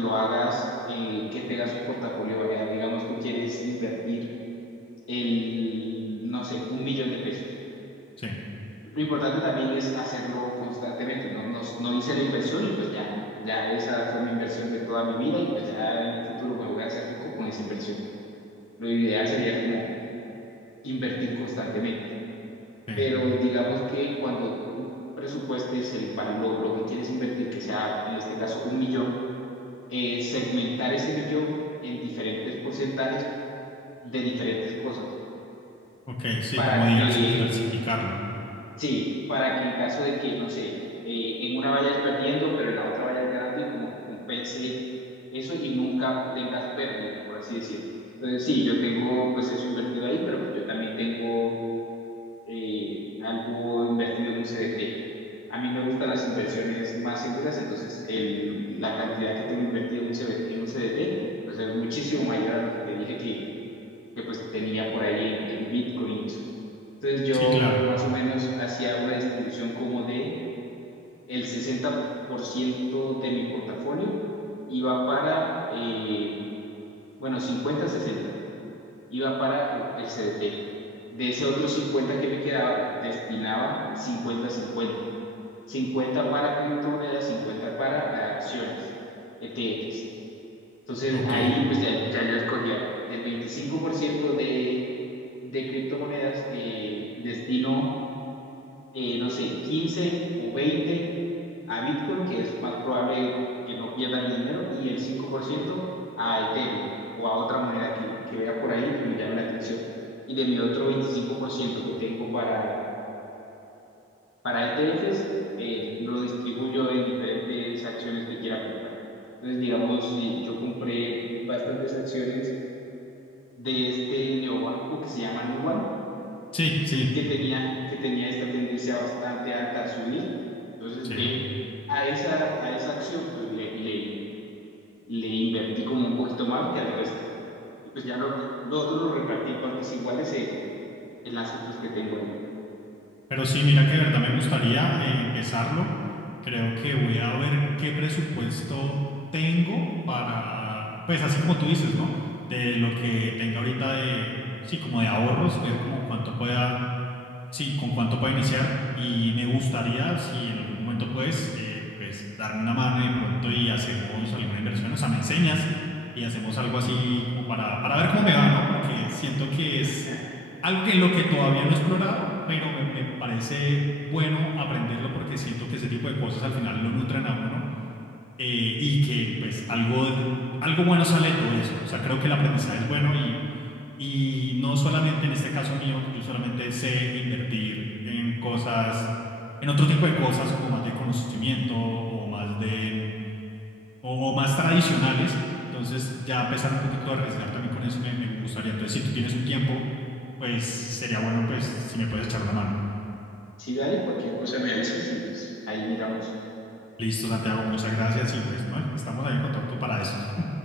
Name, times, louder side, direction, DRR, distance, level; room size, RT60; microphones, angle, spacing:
voice 1, 0.0-4.3 5.1-7.5 8.8-18.0 18.8-19.9 20.8-22.0 23.0-24.9 25.2-29.1 29.9-31.5 31.8-33.2 34.0-35.1 36.6-37.5 38.8-40.7 41.0-44.8 45.3-47.8 48.2-51.5 52.5-54.9 55.5-61.1 61.5-63.4 64.2-66.4 67.0-70.3 71.3-72.0 72.3-74.1 74.7-76.4 77.2-78.3 79.1-80.6 81.1-84.9 85.7-88.9 89.4-90.0 90.9-94.8 95.4-97.9 98.9-101.0 101.7-103.3 103.7-105.8 106.2-109.8 110.3-112.8 114.4-115.2 115.5-118.9 119.4-122.5 123.6-125.8 127.1-130.2 130.8-131.4 131.9-134.2 135.1-137.1 138.0-140.6 141.2-142.3 169.8-170.2 203.6-206.3, equal, 85° left, -3 dB, 1.7 m, -28 dB
voice 2, 36.1-38.2 67.4-67.8 91.1-91.5 126.5-127.1 131.0-131.3 143.3-145.9 146.4-149.0 149.3-152.2 152.5-154.4 154.6-156.8 157.5-165.6 166.1-170.0 170.6-177.6 178.4-180.3 180.6-183.4 184.0-189.1 189.6-193.1 194.0-195.4 195.7-199.8 200.4-202.7 207.0-210.5, left 1 dB, 30° left, -1 dB, 1.1 m, -25 dB
13.5 x 8.4 x 3.6 m, 3.0 s
head